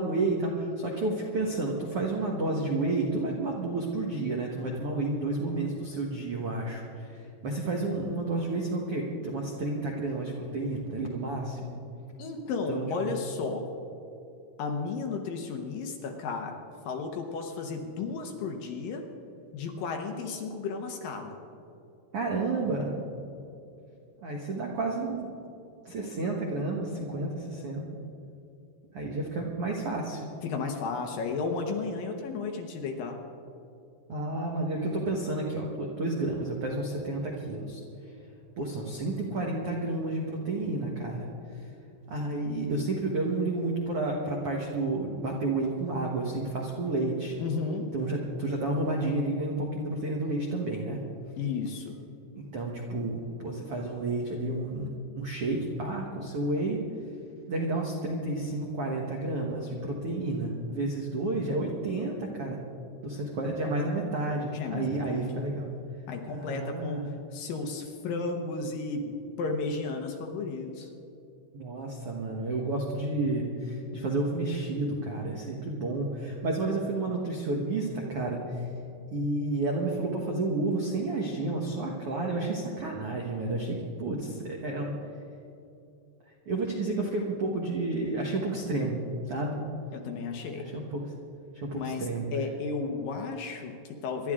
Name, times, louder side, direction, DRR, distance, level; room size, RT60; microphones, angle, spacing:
voice 1, 0.0-11.8 12.7-13.1 22.1-22.9 24.2-25.3 25.8-27.9 28.9-30.2 34.1-37.8 38.6-41.3 42.1-47.4 47.9-51.0 52.3-54.9 55.1-56.8 57.5-62.6 63.0-65.7 66.3-67.1 71.5-78.7 79.1-84.9 86.4-89.0 89.3-89.6 90.6-91.0 91.5-92.3, right 2 dB, 80° right, -1 dB, 1.3 m, -31 dB
voice 2, 12.2-13.7 14.6-19.1 19.5-21.4 30.4-33.2 47.4-47.9 51.4-52.0 64.5-65.3 66.1-70.9 89.9-90.7 91.7-94.3, left 4 dB, 70° left, 3 dB, 2.4 m, -33 dB
25.5 x 12.0 x 3.7 m, 2.7 s
omnidirectional pair, 4.8 m